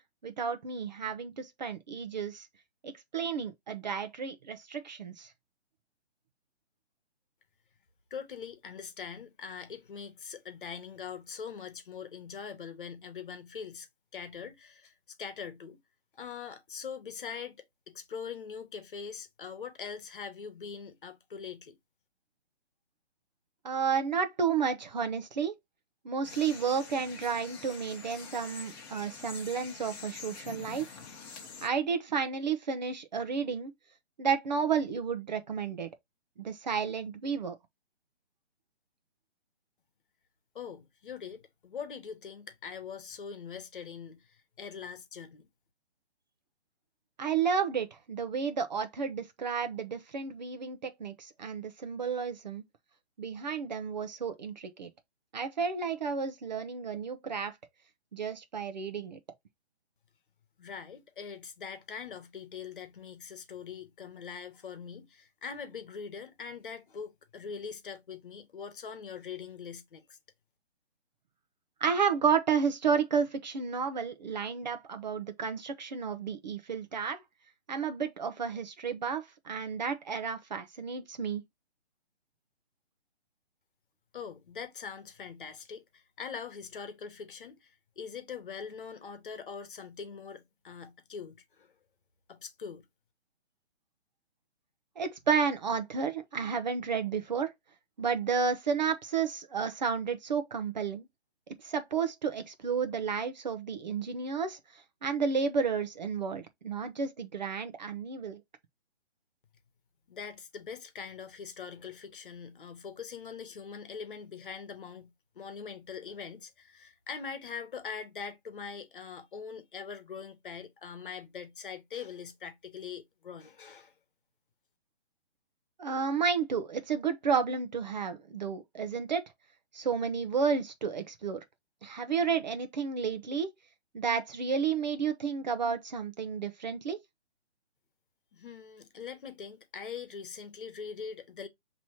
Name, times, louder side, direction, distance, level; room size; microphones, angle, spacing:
voice 1, 0.2-2.5 2.8-5.3 23.6-25.5 26.0-30.9 31.6-33.7 34.2-35.9 36.4-37.6 47.2-52.6 53.2-54.9 55.3-57.5 58.1-59.2 71.8-77.2 77.7-81.4 95.0-97.5 98.0-101.1 101.6-108.4 125.8-129.2 129.7-131.4 131.8-133.5 133.9-137.0, right 6 dB, 40° right, 0.7 m, -31 dB
voice 2, 8.1-13.9 14.1-15.8 16.1-21.8 40.5-45.5 60.6-70.2 84.1-91.7 92.3-92.9 110.1-123.9 138.3-141.5, left 6 dB, 50° left, 1.2 m, -43 dB
sound 1, 26.2-31.7, left 5 dB, 20° left, 1.0 m, -46 dB
6.0 x 3.0 x 2.9 m
hypercardioid pair, 160°, 33 cm